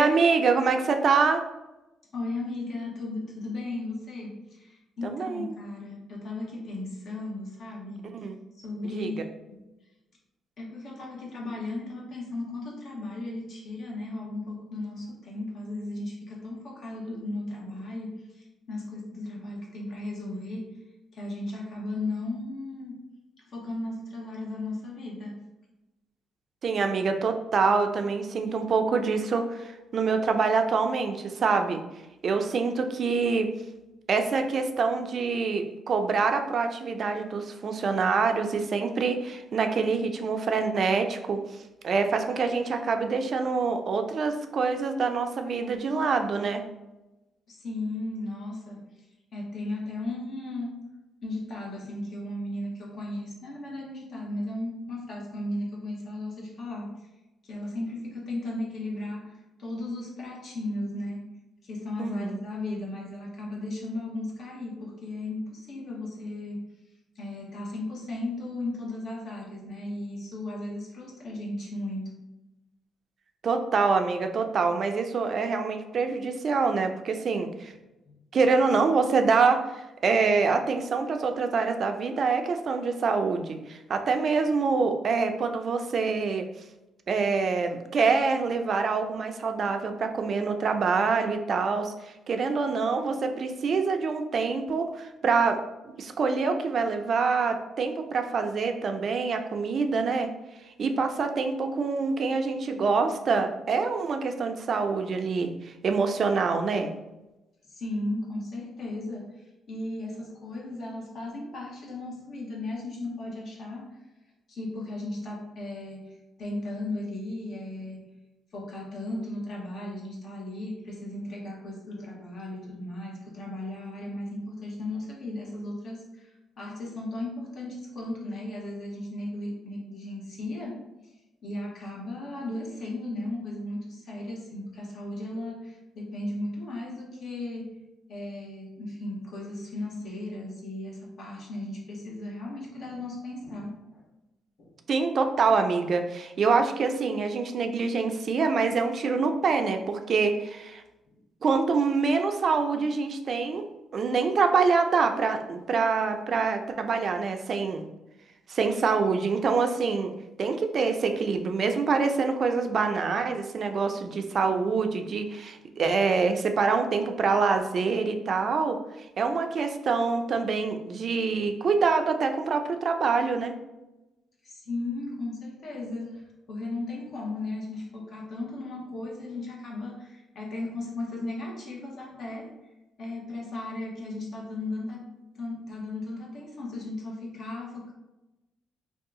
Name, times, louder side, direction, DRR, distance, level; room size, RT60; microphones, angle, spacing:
voice 1, 0.0-1.4 5.0-5.5 8.2-8.4 8.8-9.1 26.6-31.8 32.2-33.5 34.1-41.4 41.8-46.6 62.0-62.4 73.4-77.7 78.3-86.5 87.1-95.6 95.8-100.3 100.8-106.9 144.9-150.8 151.4-153.7 153.9-157.8 158.5-160.1 160.4-173.6, right 4 dB, 55° right, 6 dB, 0.4 m, -25 dB
voice 2, 2.1-8.1 8.6-9.2 9.5-9.6 10.6-20.8 21.1-23.0 23.5-25.3 47.5-48.8 49.3-50.8 51.2-56.9 57.4-61.2 61.6-66.6 67.1-72.1 78.0-78.1 107.7-113.9 114.5-118.1 118.5-130.8 131.4-137.7 138.1-144.0 144.6-144.7 174.4-176.2 176.5-182.5 183.0-185.0 185.3-187.9, left 2 dB, 60° left, -2 dB, 1.0 m, -36 dB
2.7 x 2.3 x 3.6 m, 1.0 s
cardioid pair, 90°, 0 cm